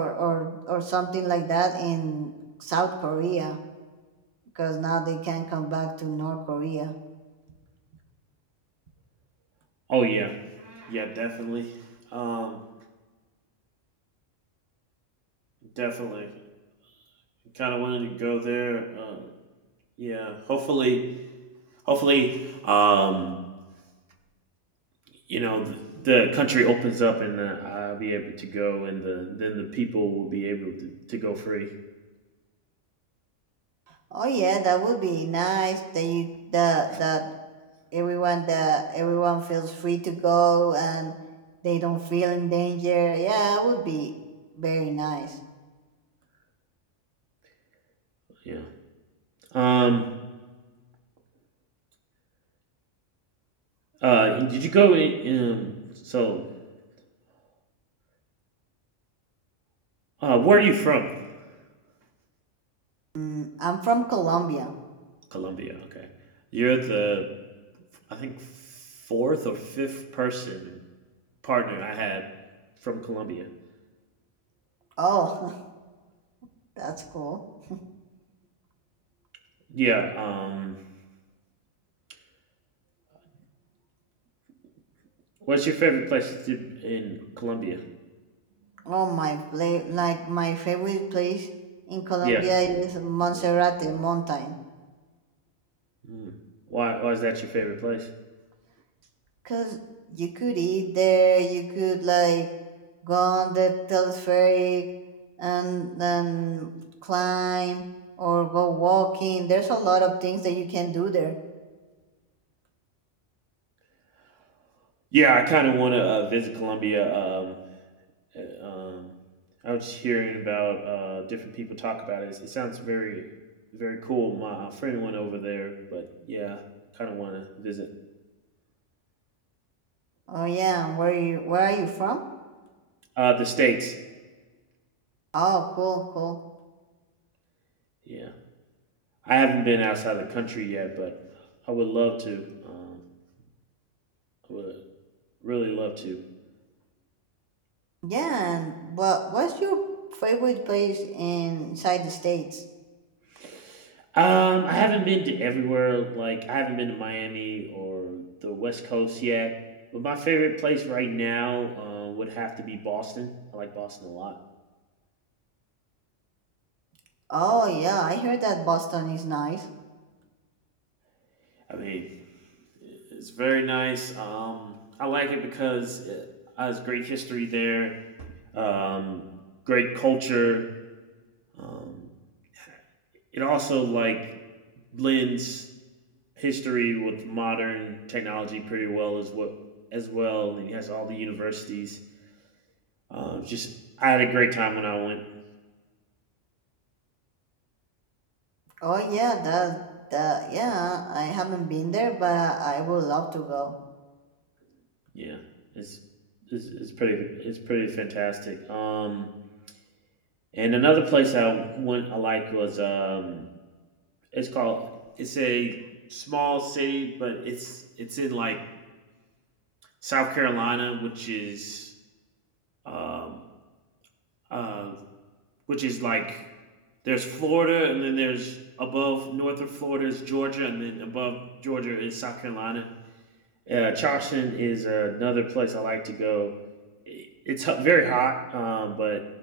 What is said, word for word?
or, or, or something like that in South Korea, because now they can't come back to North Korea. Oh yeah, yeah, definitely, um, definitely. Kind of wanted to go there. Uh, yeah, hopefully, hopefully, um, you know, the, the country opens up and uh, I'll be able to go, and the then the people will be able to, to go free. Oh yeah, that would be nice. That you that that everyone that everyone feels free to go and they don't feel in danger. Yeah, it would be very nice. Yeah. Um. Uh. Did you go in? Um, so, uh, where are you from? Mm, I'm from Colombia. Colombia. Okay. You're the, I think, fourth or fifth person partner I had from Colombia. Oh, that's cool. Yeah. Um. What's your favorite place to, in Colombia? Oh my play like my favorite place in Yeah. Colombia is Monserrate Mountain. Mm. Why? Why is that your favorite place? Cause you could eat there, you could like go on the telespheric and then climb or go walking. There's a lot of things that you can do there. Yeah, I kind of want to uh, visit Colombia. Um, uh, um, I was just hearing about uh, different people talk about it. It sounds very, very cool. My friend went over there, but yeah, kind of want to visit. Oh yeah, where you where are you from? Uh, the states. Oh, cool, cool. Yeah, I haven't been outside the country yet, but I would love to. Um, I would really love to. Yeah, and what what's your favorite place inside the states? Um, I haven't been to everywhere. Like I haven't been to Miami or the West Coast yet. But my favorite place right now uh, would have to be Boston. I like Boston a lot. Oh yeah, I heard that Boston is nice. I mean, it's very nice. Um, I like it because it has great history there, um, great culture. Um, it also like blends history with modern technology pretty well as well. As well, and it has all the universities. Um, just I had a great time when I went. Oh yeah, that that yeah, I haven't been there, but I would love to go. Yeah, it's it's, it's pretty it's pretty fantastic. Um, and another place I went I liked was um, it's called it's a small city, but it's it's in like South Carolina, which is um, uh, which is like there's Florida, and then there's above north of Florida is Georgia, and then above Georgia is South Carolina. Uh, Charleston is another place I like to go. It's h- very hot, um, but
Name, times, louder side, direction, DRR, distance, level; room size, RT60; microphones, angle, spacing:
voice 1, 0.0-2.3 2.6-3.6 4.5-6.9 34.1-37.3 37.9-41.1 41.6-44.1 44.6-45.4 63.1-64.7 75.0-75.5 76.8-77.4 77.7-77.8 88.8-91.5 91.9-94.6 99.4-99.8 100.1-102.5 103.0-104.9 105.4-106.7 107.0-107.8 108.2-111.4 130.3-132.2 135.3-136.4 148.0-149.8 150.1-152.6 167.3-169.7 198.8-199.8 200.1-203.7, right 6 dB, 60° right, 5 dB, 1.2 m, -25 dB
voice 2, 9.9-11.8 12.1-12.6 15.8-16.3 17.5-19.3 20.0-21.1 21.9-23.4 25.3-31.7 48.5-48.7 49.5-50.1 54.0-55.7 56.0-56.5 60.2-61.1 65.3-66.1 66.5-67.3 68.1-68.4 68.7-70.8 71.4-72.2 72.8-73.5 79.7-80.8 85.5-87.8 92.2-92.4 93.3-93.4 96.1-96.3 96.7-98.1 115.1-117.6 118.3-119.1 119.6-123.3 123.7-126.6 126.9-127.9 133.2-134.0 138.1-138.3 139.2-141.2 141.7-143.0 144.5-144.8 145.4-146.2 153.4-153.9 154.1-159.6 159.9-164.3 171.7-172.1 172.8-176.3 176.6-178.3 178.5-179.2 179.7-180.7 181.6-182.1 182.6-182.8 183.3-184.2 184.9-185.7 186.4-189.5 189.9-192.0 193.1-193.7 194.0-195.2 205.1-205.4 205.8-206.0 206.5-209.3 210.5-213.5 214.3-214.9 215.2-215.8 216.1-218.6 220.0-221.9 222.9-223.4 224.5-225.0 225.7-226.4 227.0-232.9 233.7-236.5 237.1-239.2, right 5 dB, 85° right, 5 dB, 1.3 m, -26 dB
20.0 x 11.0 x 2.3 m, 1.3 s
omnidirectional pair, 1.3 m